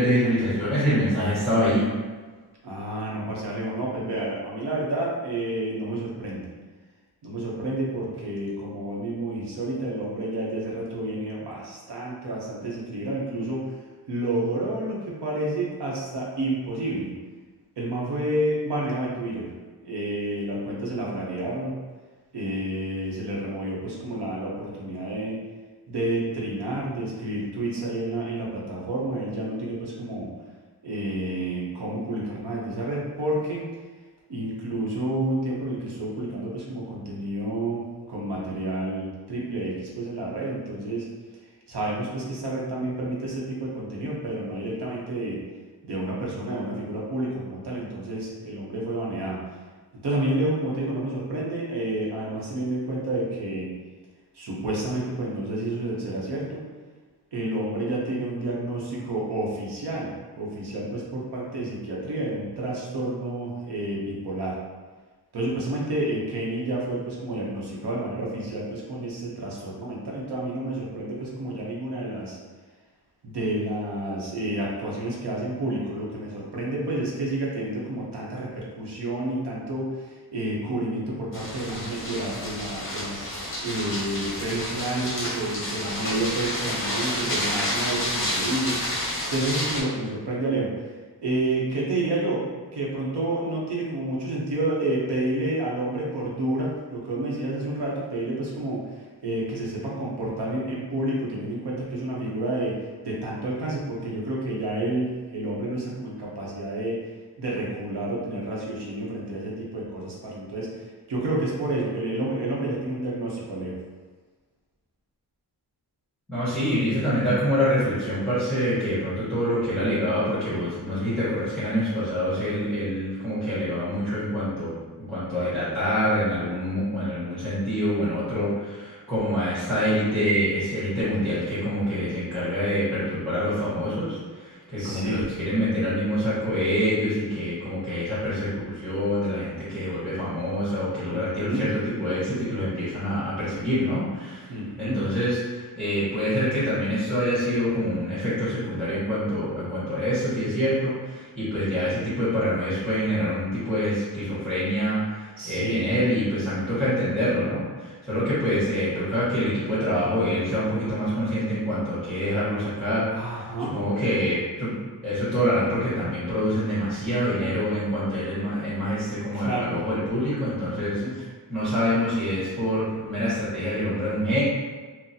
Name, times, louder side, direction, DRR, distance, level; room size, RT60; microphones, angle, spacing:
voice 1, 0.0-1.8 116.3-124.8 125.1-144.5 144.8-164.7 165.0-171.2 171.5-174.4, equal, ahead, -13 dB, 1.1 m, -26 dB
voice 2, 2.6-6.4 7.2-13.7 14.1-17.1 17.8-19.5 19.8-21.8 22.3-25.4 25.9-30.3 30.8-33.7 34.3-41.1 41.7-45.4 45.8-49.4 49.9-53.7 54.3-56.7 57.3-64.6 65.3-72.4 73.2-89.0 89.3-90.9 91.2-92.5 92.7-98.8 99.2-107.0 107.4-110.8 111.1-113.8 134.8-135.3 141.1-141.7 144.5-145.0 155.4-155.9 163.1-163.7 169.3-169.7 170.7-171.1, right 1 dB, 80° right, -4 dB, 0.9 m, -29 dB
sound 1, 81.3-89.8, left 1 dB, 35° left, 0.6 m, -30 dB
3.9 x 2.1 x 2.7 m, 1.3 s
wide cardioid pair, 165°, 40 cm